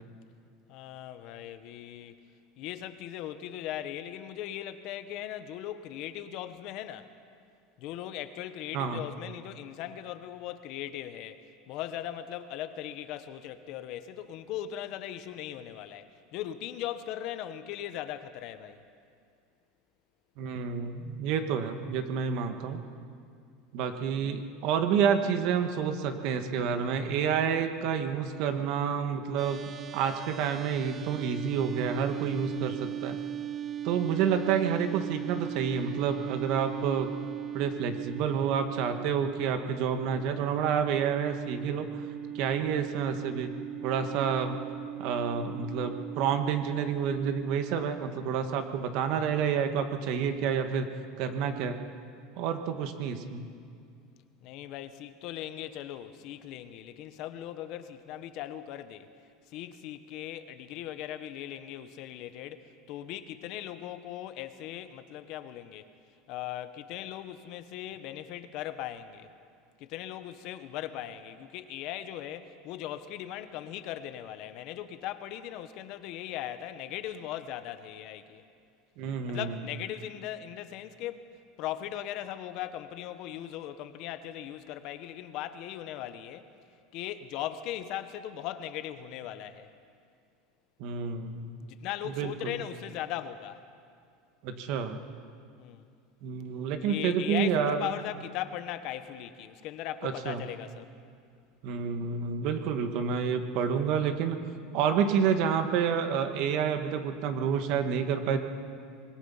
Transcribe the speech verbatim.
हाँ भाई, अभी ये सब चीज़ें होती तो जा रही है, लेकिन मुझे ये लगता है कि है ना, जो लोग क्रिएटिव जॉब्स में है ना, जो लोग एक्चुअल क्रिएटिव जॉब्स में, नहीं तो इंसान के तौर पे वो बहुत क्रिएटिव है, बहुत ज़्यादा मतलब अलग तरीके का सोच रखते हैं और वैसे, तो उनको उतना ज़्यादा इशू नहीं होने वाला है। जो रूटीन जॉब्स कर रहे हैं ना, उनके लिए ज़्यादा खतरा है भाई। हम्म, ये तो है, ये तो मैं ही मानता हूँ। बाकी और भी यार चीजें हम सोच सकते हैं इसके बारे में। एआई का यूज करना मतलब आज के टाइम में एक तो इजी हो गया है, हर कोई यूज कर सकता है। तो मुझे लगता है कि हर एक को सीखना तो चाहिए। मतलब अगर आप थोड़े फ्लेक्सिबल हो, आप चाहते हो कि आपकी जॉब ना जाए, थोड़ा बड़ा आप एआई में सीख ही लो। क्या ही है इसमें, वैसे भी थोड़ा सा अ, मतलब प्रॉम्प्ट इंजीनियरिंग इंजीनियरिंग वही सब है। मतलब थोड़ा सा आपको बताना रहेगा एआई को आपको चाहिए क्या या फिर करना क्या है, और तो कुछ नहीं इसमें। नहीं भाई, सीख तो लेंगे, चलो सीख लेंगे, लेकिन सब लोग अगर सीखना भी चालू कर दे, सीख सीख के डिग्री वगैरह भी ले लेंगे उससे रिलेटेड, तो भी कितने लोगों को ऐसे मतलब क्या बोलेंगे, अ, कितने लोग उसमें से बेनिफिट कर पाएंगे, कितने लोग उससे उभर पाएंगे? क्योंकि एआई जो है वो जॉब्स की डिमांड कम ही कर देने वाला है। मैंने जो किताब पढ़ी थी ना, उसके अंदर तो यही आया था, नेगेटिव्स बहुत ज़्यादा थे एआई के। हम्म मतलब हम्म negatives in the in the sense के प्रॉफिट वगैरह सब होगा, कंपनियों को यूज़ कंपनियां अच्छे से यूज़ कर पाएगी, लेकिन बात यही होने वाली है कि जॉब्स के हिसाब से तो बहुत नेगेटिव होने वाला है। जितना लोग हम्म, सोच रहे हैं बिल्कुल। ना, उससे ज़्यादा होगा। अच्छा। हम्म। हम्म, लेकिन ये फिर भी एआई सुपर यार। पावर्स, आप किताब पढ़ना कायफुली की, उसके अंदर आपको पता अच्छा। चलेगा सब। हम्म, बिल्कुल बिल्कुल मैं ये पढ़ूंगा। लेकिन और भी चीजें जहाँ पे एआई अभी तक उतना ग्रो शायद नहीं कर पाई,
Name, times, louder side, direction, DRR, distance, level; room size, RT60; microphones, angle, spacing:
voice 1, 0.7-2.2 2.6-7.1 7.8-18.8 54.4-59.1 59.5-65.9 66.3-69.3 69.8-78.4 79.2-81.2 81.6-86.5 86.9-89.7 91.6-93.6 95.6-95.8 96.8-100.9, left 12 dB, 50° left, 11 dB, 1.1 m, -39 dB
voice 2, 20.4-22.8 23.7-29.6 29.9-33.2 33.8-37.1 37.5-41.9 42.3-43.5 43.8-44.6 45.0-50.9 51.2-51.8 52.4-53.5 79.0-79.6 90.8-91.6 92.2-92.6 94.4-95.0 96.2-97.9 100.0-100.4 101.6-104.4 104.7-108.4, right 7 dB, 55° right, 7 dB, 1.7 m, -29 dB
sound 1, 29.4-47.8, right 10 dB, 25° right, 0.5 m, -39 dB
25.0 x 21.0 x 5.7 m, 2.3 s
supercardioid pair, 155°, 0 cm